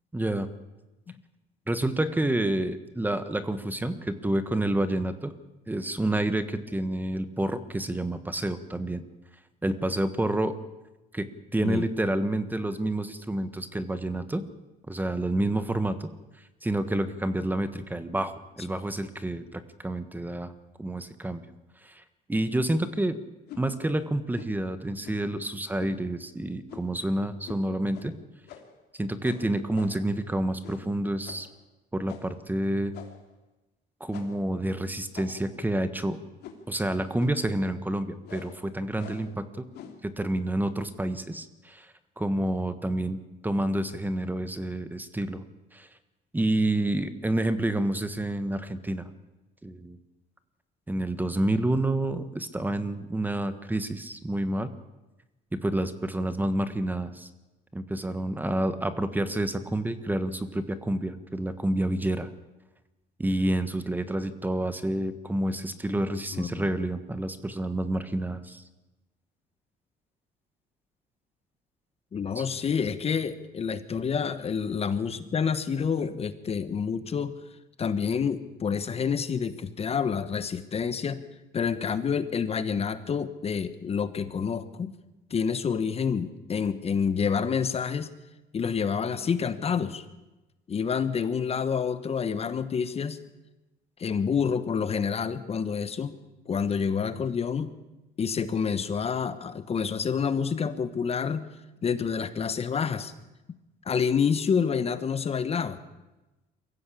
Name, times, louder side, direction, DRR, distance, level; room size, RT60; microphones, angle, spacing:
voice 1, 0.1-0.5 1.7-5.3 5.7-9.0 9.6-10.6 11.1-14.4 14.9-16.1 16.6-20.5 20.8-21.4 21.8-22.0 22.3-23.2 23.6-28.1 28.9-31.5 31.9-32.9 34.0-36.2 36.7-39.6 40.0-45.4 45.7-45.9 46.3-49.1 49.6-50.0 50.9-54.7 55.5-57.3 57.7-62.3 63.2-68.6 72.3-72.4, right 1 dB, 10° right, 11 dB, 1.4 m, -29 dB
sound 1, 23.5-23.7 24.3-24.6 25.0-25.3 25.8-26.0 26.7-27.0 27.4-27.6 27.9-28.1 28.5-28.8 29.2-30.1 30.6-30.9 31.3-31.5 32.1-32.4 32.9-33.3 34.1-34.5 35.1-35.6 36.4-36.7 37.2-37.5 38.2-38.6 39.0-39.3 39.7-40.0, left 8 dB, 75° left, 3.0 m, -45 dB
voice 2, 66.3-66.7 72.1-77.4 77.8-81.2 81.5-84.9 85.3-88.1 88.5-90.0 90.7-93.2 94.0-96.1 96.4-97.7 98.2-101.5 101.8-103.1 103.8-105.8, left 6 dB, 35° left, 12 dB, 1.3 m, -28 dB
23.0 x 15.5 x 8.5 m, 1.0 s
cardioid pair, 110°, 17 cm